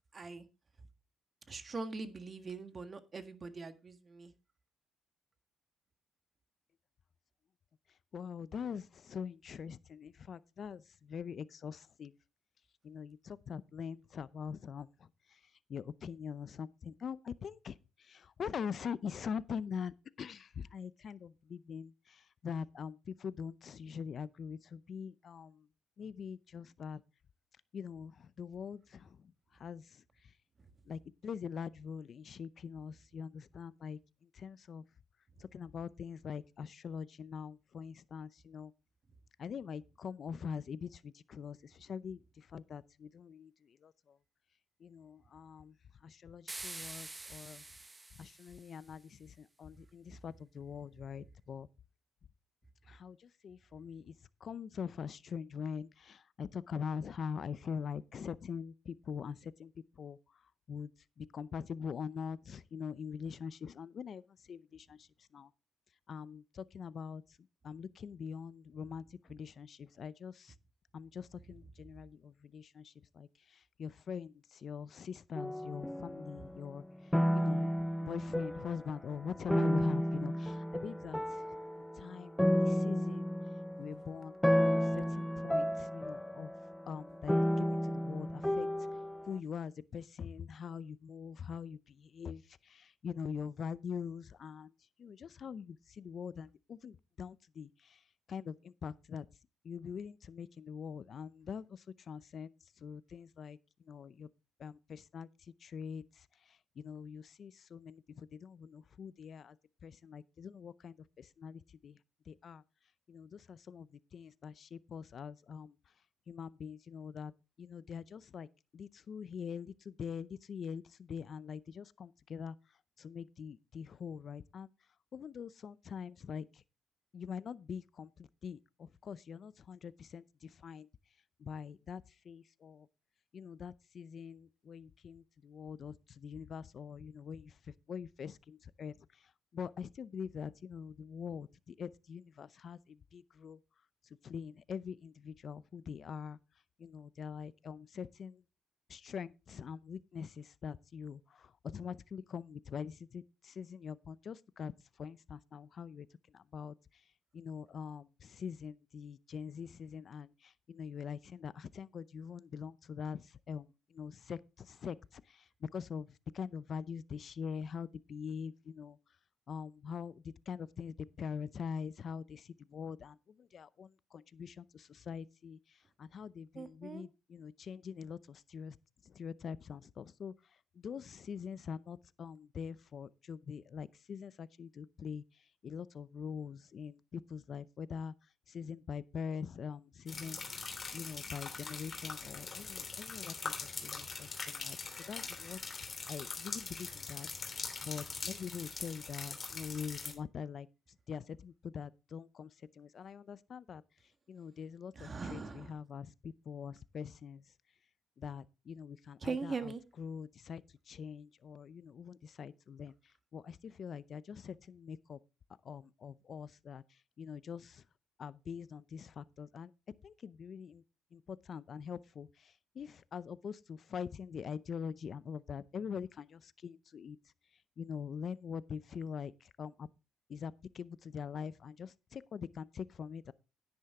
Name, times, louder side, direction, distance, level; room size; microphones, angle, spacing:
voice 1, 0.1-0.4 1.5-4.3 176.5-177.0 204.9-205.8 209.2-209.8, right 4 dB, 35° right, 1.6 m, -41 dB
voice 2, 8.1-12.1 12.8-14.9 15.7-25.7 26.0-27.0 27.7-29.3 29.6-30.0 30.9-34.0 34.3-34.8 35.4-38.7 39.4-44.2 44.8-45.7 46.0-47.6 48.2-51.7 52.9-54.1 54.4-59.7 60.0-60.2 60.7-60.9 61.2-64.2 64.5-65.1 65.3-65.5 66.1-67.2 67.6-69.0 69.3-70.5 70.9-76.8 77.3-81.2 82.0-82.4 82.6-83.3 83.8-86.5 86.9-88.7 89.3-94.7 95.0-98.0 98.3-99.2 99.6-102.5 102.8-103.6 103.9-104.3 104.6-105.3 105.6-106.2 106.8-109.6 109.8-112.0 112.3-112.6 113.1-115.8 116.3-117.3 117.6-118.5 118.7-122.6 123.0-124.7 125.1-126.6 127.1-130.9 131.4-132.9 133.3-137.6 137.9-138.9 139.5-143.6 144.2-146.4 146.8-148.4 148.9-154.7 155.0-156.1 156.3-156.7 157.3-169.0 169.5-175.6 176.0-178.8 179.1-180.3 180.8-185.2 185.6-188.1 188.5-190.4 190.9-194.8 195.1-195.8 196.1-200.7 201.1-202.5 202.8-203.8 204.3-207.4 208.2-212.9 213.3-215.2 215.6-216.8 217.2-217.8 218.2-219.7 220.0-220.8 221.1-227.2 227.8-229.9 230.3-233.3, left 7 dB, 55° left, 0.6 m, -44 dB
sound 1, 46.5-48.9, right 2 dB, 20° right, 1.0 m, -46 dB
sound 2, 75.3-76.8 77.1-78.9 79.5-89.3, equal, 5° left, 0.5 m, -32 dB
sound 3, 190.1-200.1, left 4 dB, 40° left, 3.2 m, -42 dB
10.0 x 9.6 x 3.6 m
cardioid pair, 90°, 0 cm